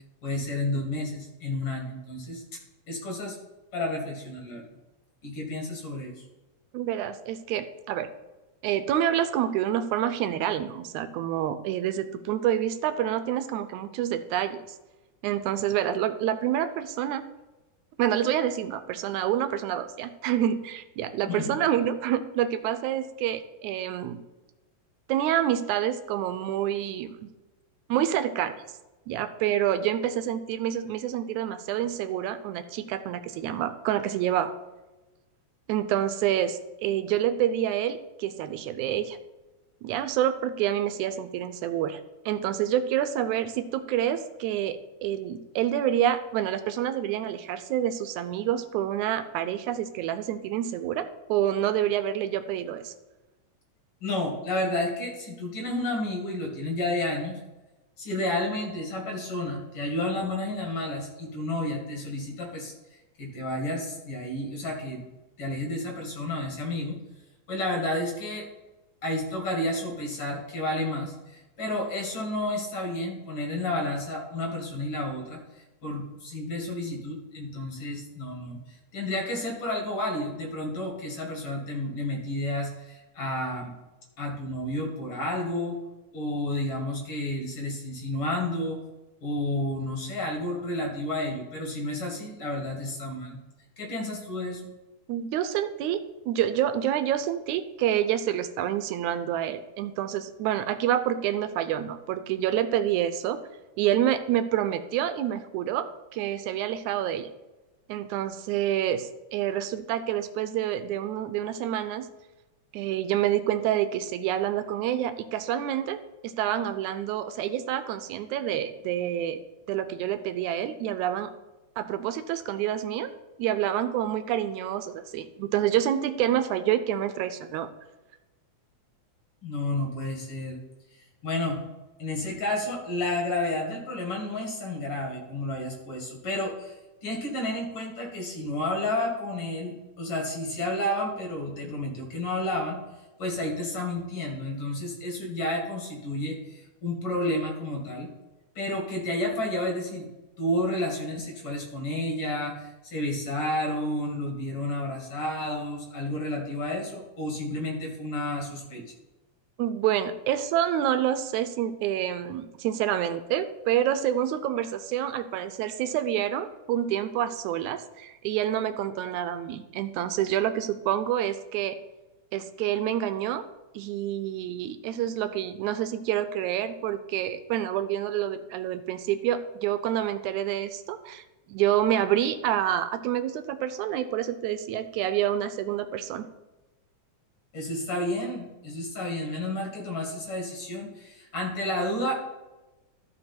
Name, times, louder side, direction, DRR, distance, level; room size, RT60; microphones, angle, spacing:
voice 1, 0.2-2.4 2.9-3.4 3.7-4.7 5.2-6.2 21.2-21.5 54.0-57.4 58.0-62.7 63.2-65.0 65.4-67.0 67.5-68.4 69.0-75.4 75.8-78.6 78.9-83.7 84.2-85.8 86.1-88.8 89.2-93.4 93.8-94.6 129.4-130.6 131.2-131.6 132.0-142.8 143.2-148.1 148.6-150.1 150.4-158.8 187.5-192.3, left 1 dB, 50° left, 0 dB, 2.7 m, -31 dB
voice 2, 6.7-8.1 8.6-14.6 15.2-17.2 18.0-24.2 25.1-27.3 27.9-28.6 29.1-34.5 35.7-39.2 39.8-42.0 42.3-52.9 95.1-103.4 103.8-105.9 106.1-107.3 107.9-112.1 112.7-119.4 119.7-121.3 121.8-123.1 123.4-127.7 159.6-171.8 172.3-173.4 173.7-186.3, right 11 dB, 80° right, 11 dB, 2.0 m, -27 dB
13.0 x 4.8 x 4.3 m, 1.1 s
omnidirectional pair, 3.5 m